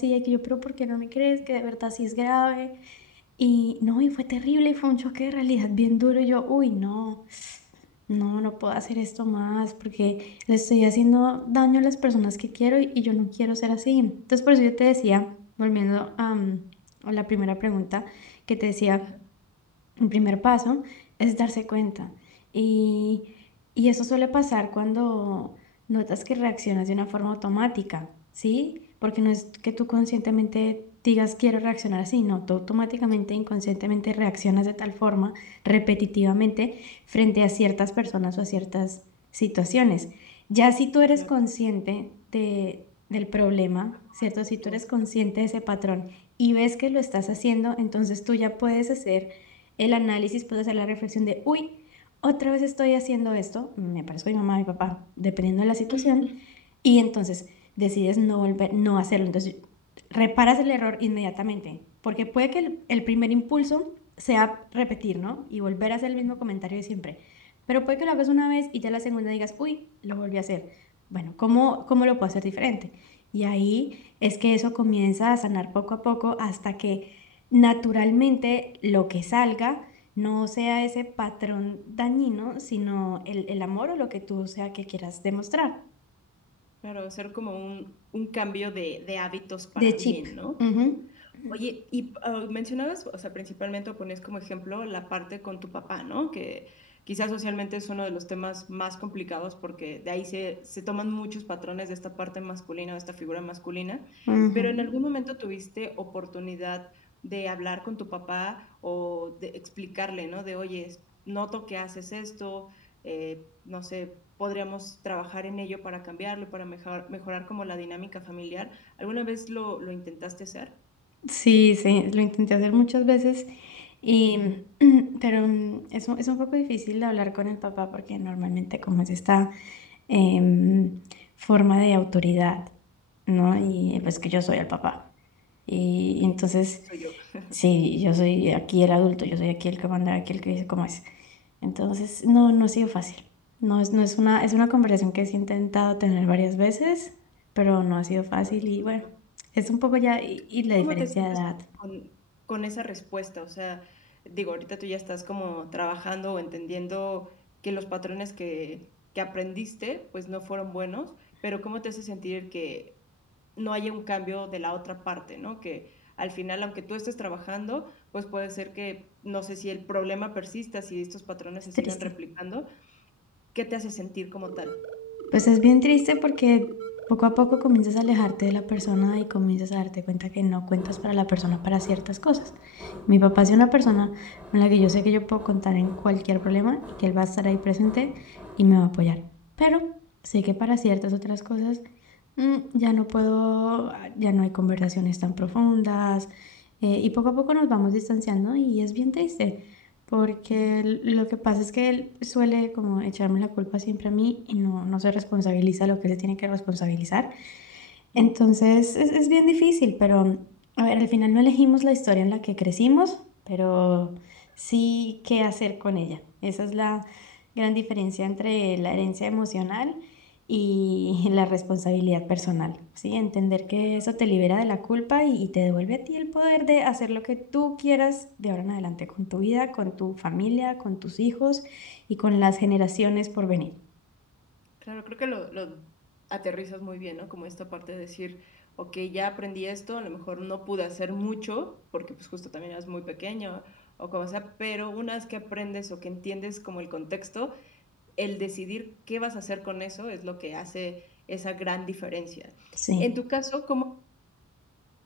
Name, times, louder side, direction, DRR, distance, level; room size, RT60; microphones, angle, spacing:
voice 1, 0.0-3.0 3.4-7.6 8.1-15.3 15.6-16.6 17.0-19.0 20.0-22.1 22.5-23.2 23.8-25.5 25.9-28.0 28.4-28.7 29.0-30.8 31.0-38.9 39.3-42.0 42.3-42.7 43.1-43.9 44.2-46.0 46.4-49.2 49.8-51.6 52.2-56.2 56.8-57.4 57.8-59.5 60.1-61.8 62.0-63.8 64.2-64.5 64.7-67.1 67.7-69.8 70.0-70.6 71.1-72.8 73.3-73.9 74.2-77.0 77.5-79.8 80.2-85.7 89.8-90.1 90.6-90.9 91.4-91.6 104.3-104.6 121.2-130.9 131.4-132.6 133.3-135.0 135.7-136.8 137.5-141.0 141.6-143.2 143.6-147.1 147.6-149.0 149.5-151.5 171.8-171.9 175.3-176.7 177.1-189.2 189.6-189.8 190.2-191.8 192.4-199.5 200.1-210.4 210.8-213.2 213.5-219.9 220.5-222.7 223.0-233.7 252.8-253.0, left 6 dB, 90° left, 9 dB, 1.2 m, -23 dB
voice 2, 55.9-56.3 86.8-87.8 88.1-90.5 91.2-111.0 111.3-113.4 113.6-114.1 114.4-120.7 124.3-124.5 133.5-133.7 136.2-136.4 136.9-137.6 148.5-148.6 148.8-149.1 150.8-151.4 151.8-152.1 152.5-157.2 157.6-158.8 159.1-161.1 161.4-162.8 163.6-169.0 169.2-173.0 173.6-174.7 200.5-200.7 208.1-208.3 223.9-224.0 234.9-235.8 236.3-241.7 241.9-247.8 248.2-253.8, left 2 dB, 25° left, 5 dB, 1.8 m, -34 dB
sound 1, 174.4-179.4, right 11 dB, 50° right, 1.0 m, -38 dB
sound 2, 180.8-188.6, left 1 dB, 5° right, 7.9 m, -44 dB
23.5 x 15.5 x 2.3 m, 0.38 s
wide cardioid pair, 90°, 32 cm